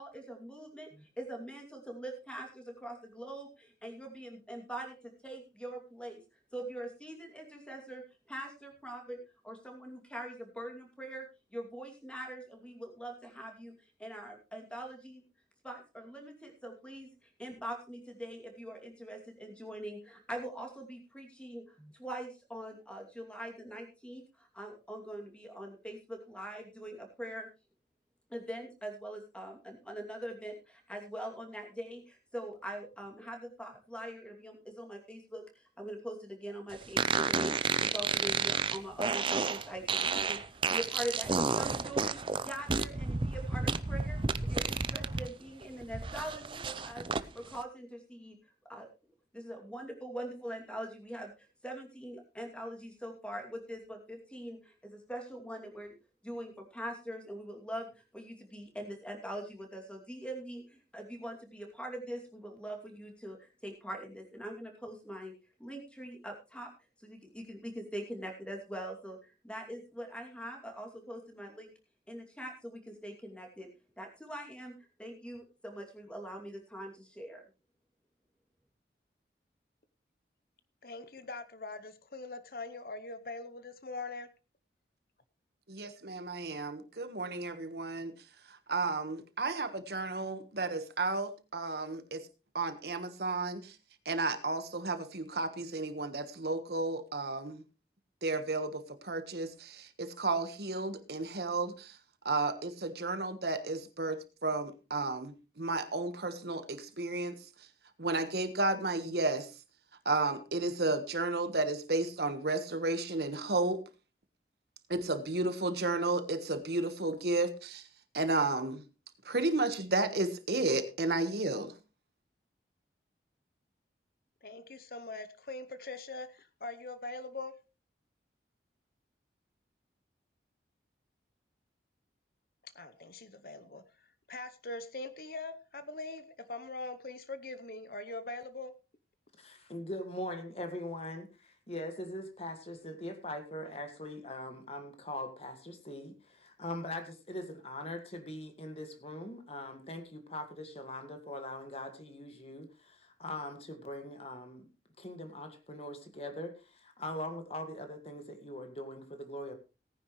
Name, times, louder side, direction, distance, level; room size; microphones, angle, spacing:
voice 1, 0.0-6.2 6.5-11.3 11.5-13.7 14.0-15.2 15.6-27.5 28.3-47.1 47.3-48.4 48.7-48.9 49.3-51.3 51.6-55.9 56.2-65.3 65.6-66.7 67.0-71.7 72.1-73.7 74.0-74.7 75.0-77.4, right 1 dB, 5° left, 2.6 m, -43 dB
sound 1, 37.0-45.3 45.6-47.2, right 4 dB, 30° right, 0.6 m, -31 dB
voice 2, 80.8-84.3 124.4-127.5 132.6-133.8 134.3-138.7, left 2 dB, 55° left, 0.8 m, -42 dB
voice 3, 85.7-88.1 88.5-92.3 92.5-93.8 94.0-97.6 98.2-102.0 102.2-107.4 108.0-109.5 110.0-113.8 114.9-117.9 118.1-118.8 119.2-121.7, right 2 dB, 65° right, 1.4 m, -33 dB
voice 4, 139.4-154.7 155.0-159.5, left 1 dB, 35° left, 1.8 m, -41 dB
18.0 x 10.0 x 3.2 m
head